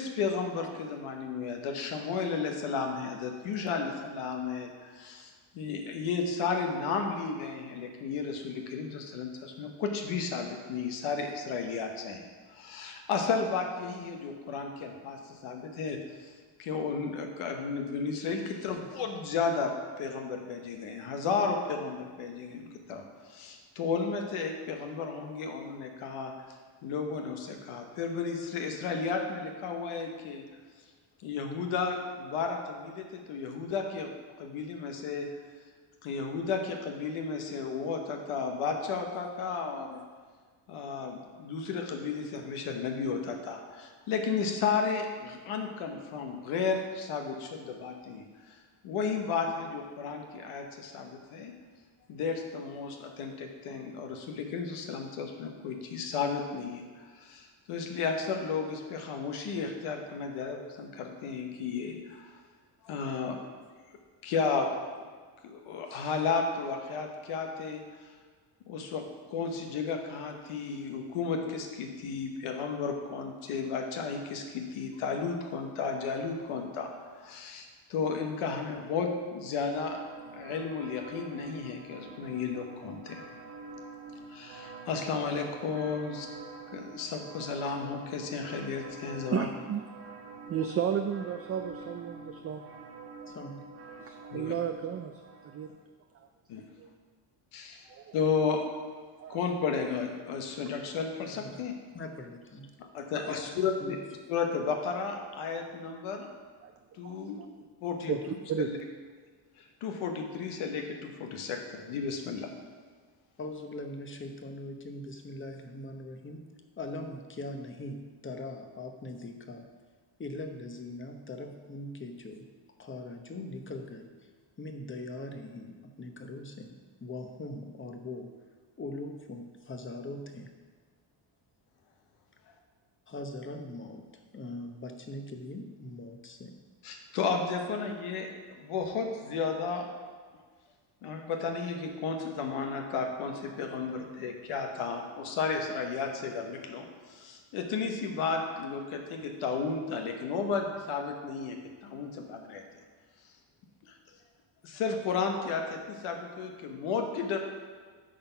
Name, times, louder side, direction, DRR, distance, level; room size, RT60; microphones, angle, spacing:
voice 1, 0.0-16.3 16.6-19.7 20.0-26.3 26.8-30.4 31.2-34.1 34.4-35.3 36.0-40.0 40.7-48.6 48.8-51.5 52.1-62.4 62.8-63.4 64.2-64.7 65.4-68.1 68.7-69.0 69.3-80.0 80.3-83.2 84.3-86.3 86.7-89.5 94.3-94.5 96.5-96.6 97.5-98.6 99.3-101.7 102.8-104.0 104.3-106.3 107.0-107.4 107.8-108.1 108.6-108.8 109.6-112.5 136.8-139.9 141.0-152.6 153.9-154.0 154.6-157.4, left 5 dB, 80° left, 3 dB, 1.0 m, -33 dB
sound 1, 79.8-95.7, right 3 dB, 85° right, 1.1 m, -46 dB
voice 2, 89.3-89.9 90.5-92.8 93.2-93.3 94.0-95.1 95.4-95.7 96.8-96.9 97.9-98.2 99.2-99.4 106.6-106.7 107.0-107.5 108.1-108.2 108.5-108.7, right 8 dB, 30° right, 6 dB, 0.4 m, -33 dB
voice 3, 93.3-93.6 101.3-101.6 101.9-102.7 103.1-103.9 108.0-108.2 113.4-116.4 116.8-119.7 120.2-122.5 122.8-124.1 124.6-128.3 128.8-130.5 133.1-136.5, left 2 dB, 25° left, 5 dB, 0.8 m, -41 dB
8.5 x 4.0 x 5.5 m, 1.5 s
cardioid pair, 100°, 49 cm